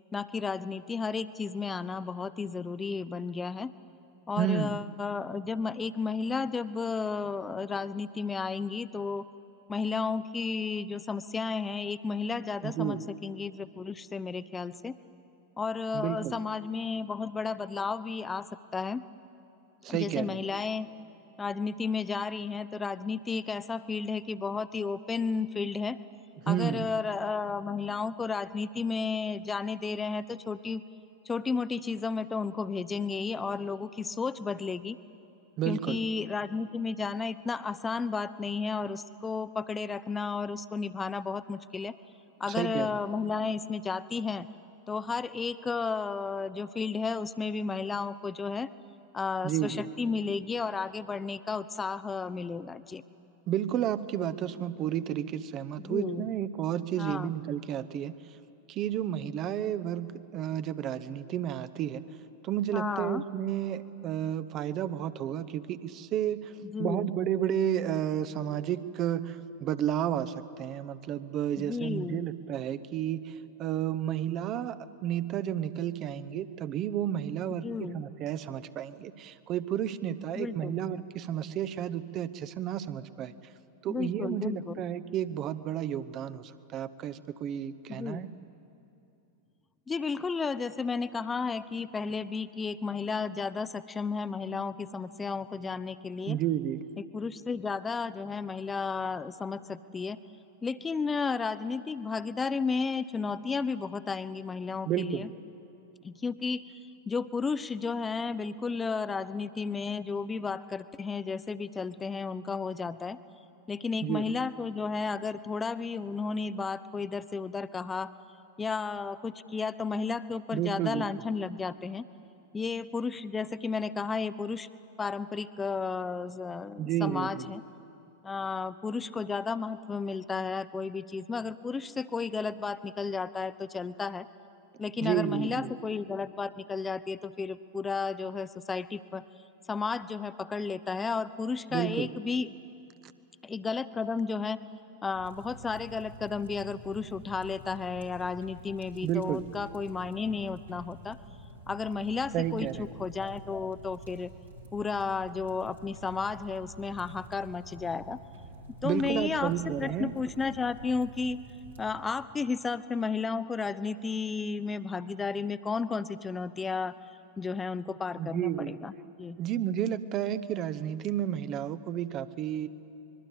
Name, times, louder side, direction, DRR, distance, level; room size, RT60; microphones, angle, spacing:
voice 1, 0.1-3.7 4.3-9.3 9.7-13.0 13.2-15.0 15.6-18.5 18.7-19.0 19.9-20.9 21.4-26.0 26.5-30.8 31.2-35.0 35.7-42.0 42.4-44.5 44.9-48.7 49.1-53.0 55.8-56.3 57.0-57.3 62.7-63.2 66.6-67.1 71.6-72.3 77.6-78.0 80.3-80.9 83.9-84.9 87.9-88.3 89.9-96.4 97.0-100.2 100.6-105.3 106.0-106.8 107.1-113.2 113.7-118.1 118.6-122.1 122.5-124.7 125.0-127.6 128.2-134.3 134.8-139.2 139.7-142.5 143.4-144.6 145.0-151.2 151.7-154.3 154.7-158.2 158.8-161.4 161.8-167.0 167.4-168.9 169.2-169.4, left 4 dB, 15° left, 14 dB, 0.7 m, -33 dB
voice 2, 4.4-4.7 12.6-13.0 15.9-16.4 19.8-20.4 26.4-26.9 35.6-36.0 42.5-42.9 49.4-49.8 53.5-58.1 58.7-62.0 62.4-83.3 83.8-88.3 96.3-96.8 104.9-105.2 114.0-114.2 120.5-121.1 126.8-127.5 135.0-135.7 141.7-142.1 149.0-149.4 152.3-152.9 158.8-160.1 168.2-168.7 169.4-172.7, right 10 dB, 35° right, 12 dB, 0.9 m, -31 dB
sound 1, 145.1-161.8, right 1 dB, 80° right, 4.0 m, -48 dB
25.5 x 22.0 x 8.5 m, 2.8 s
figure-of-eight pair, 90°, 0 cm